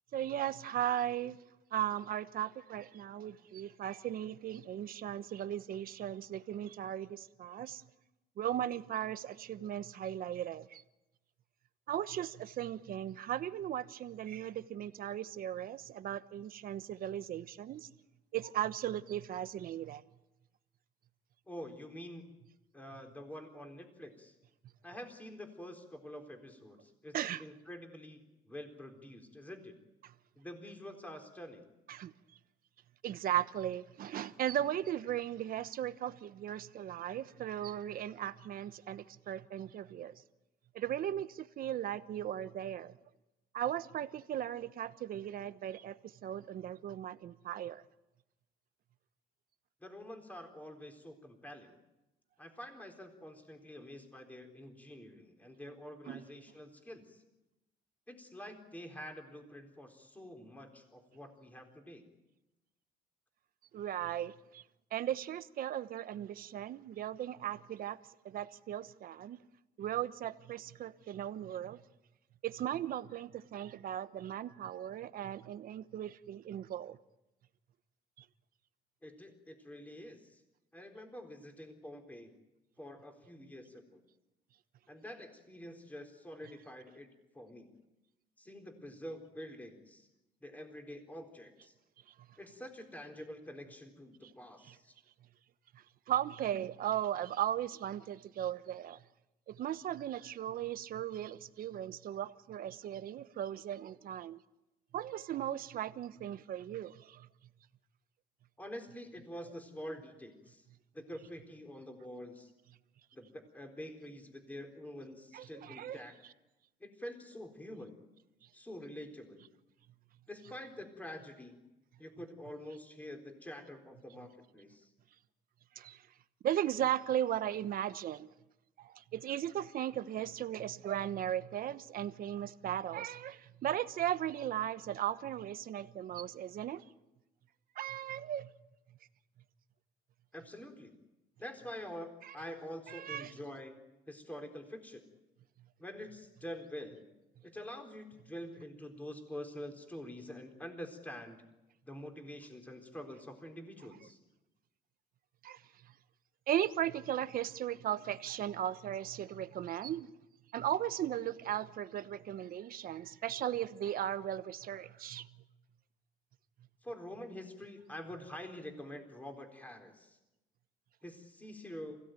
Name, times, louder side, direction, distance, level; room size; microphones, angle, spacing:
voice 1, 0.1-1.4 1.7-7.8 8.4-10.8 11.9-17.9 18.3-20.0 27.1-27.4 30.0-30.1 31.9-32.1 33.0-40.2 40.7-43.0 43.5-47.8 56.1-56.2 63.7-64.6 64.9-68.0 68.2-69.4 69.8-71.8 72.4-77.0 94.7-94.8 96.1-99.0 99.5-104.4 104.9-107.3 115.3-116.0 125.8-126.0 126.4-128.3 128.8-136.8 137.8-138.5 142.2-142.3 142.9-143.3 155.4-155.6 156.5-160.1 160.5-165.4, right 11 dB, 60° right, 1.1 m, -37 dB
voice 2, 21.5-22.4 22.7-24.3 24.8-29.7 30.4-31.7 49.8-51.8 52.4-57.2 58.1-62.1 79.0-80.4 80.7-82.3 82.8-84.0 84.9-87.7 88.4-90.1 90.4-91.7 92.4-94.9 108.6-110.6 110.9-112.5 113.1-116.2 116.8-118.0 118.5-119.4 120.3-121.6 122.0-124.9 140.3-140.9 141.4-143.8 144.1-145.0 145.8-147.0 147.4-151.4 151.8-154.2 166.8-170.2 171.0-172.0, equal, 10° left, 4.0 m, -47 dB
28.0 x 16.5 x 9.2 m
cardioid pair, 110°, 17 cm